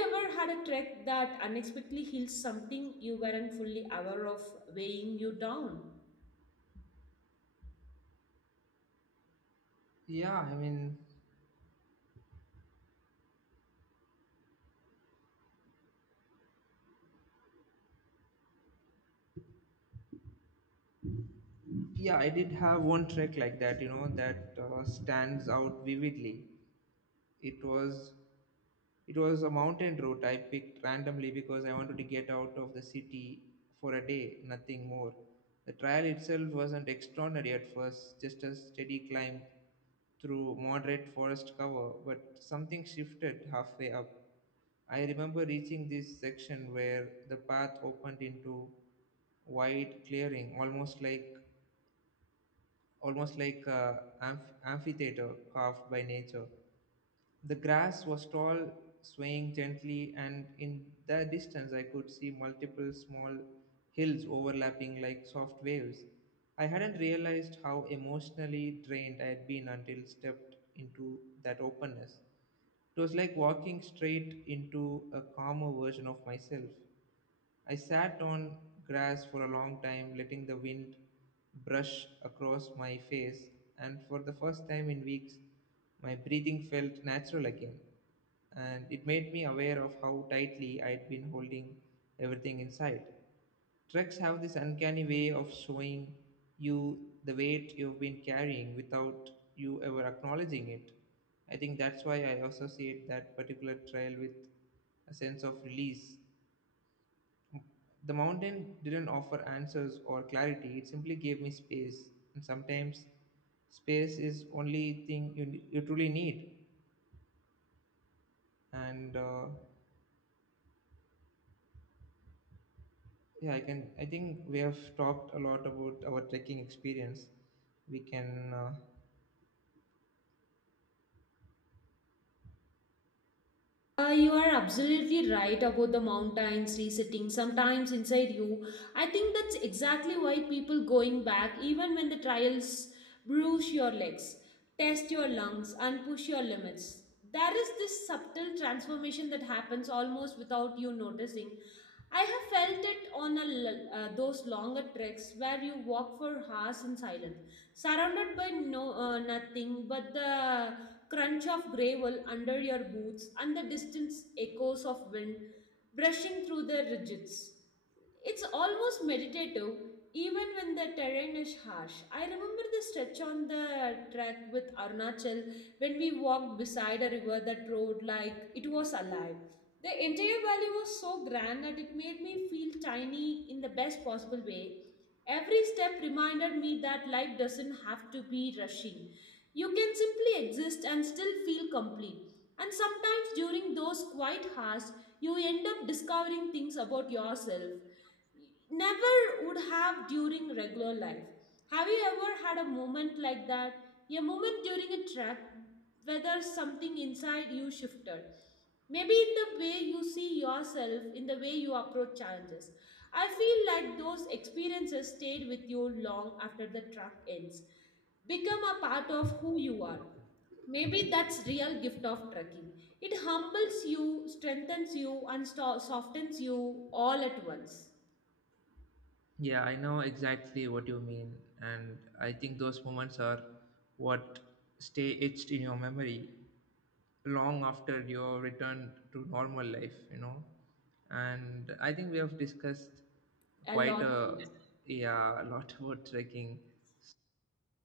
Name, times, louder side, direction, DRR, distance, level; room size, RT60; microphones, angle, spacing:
voice 1, 0.0-5.8 134.0-144.3 144.8-146.9 147.3-160.8 161.1-165.4 165.9-167.5 168.2-169.8 170.1-179.4 179.8-184.7 185.3-192.2 192.6-194.9 195.2-197.7 198.3-201.2 201.7-203.7 204.1-205.7 206.0-208.3 208.9-217.5 218.2-220.0 220.7-222.7 223.0-227.8 243.6-244.3, left 2 dB, 25° left, 3 dB, 3.0 m, -34 dB
voice 2, 10.1-11.0 21.0-21.3 21.6-26.4 27.4-28.1 29.1-33.4 33.8-35.1 35.7-39.4 40.2-44.1 44.9-48.7 49.5-51.3 53.0-56.5 57.4-63.5 63.9-66.0 66.6-70.4 70.8-72.2 73.0-76.7 77.7-78.6 78.9-80.9 81.5-83.4 83.8-85.2 86.0-87.8 88.5-91.7 92.2-93.0 93.9-96.1 96.6-99.2 99.6-100.8 101.5-104.4 105.1-106.1 107.5-107.6 108.0-112.0 112.3-113.0 113.9-116.4 118.7-119.6 123.3-127.3 127.9-128.8 219.2-219.3 220.5-220.7 229.4-233.5 234.0-234.3 234.8-236.3 237.2-240.5 241.1-242.9 243.7-244.5 244.9-246.6 247.0-247.1, right 3 dB, 70° right, 13 dB, 1.1 m, -36 dB
28.0 x 19.5 x 7.6 m, 0.95 s
head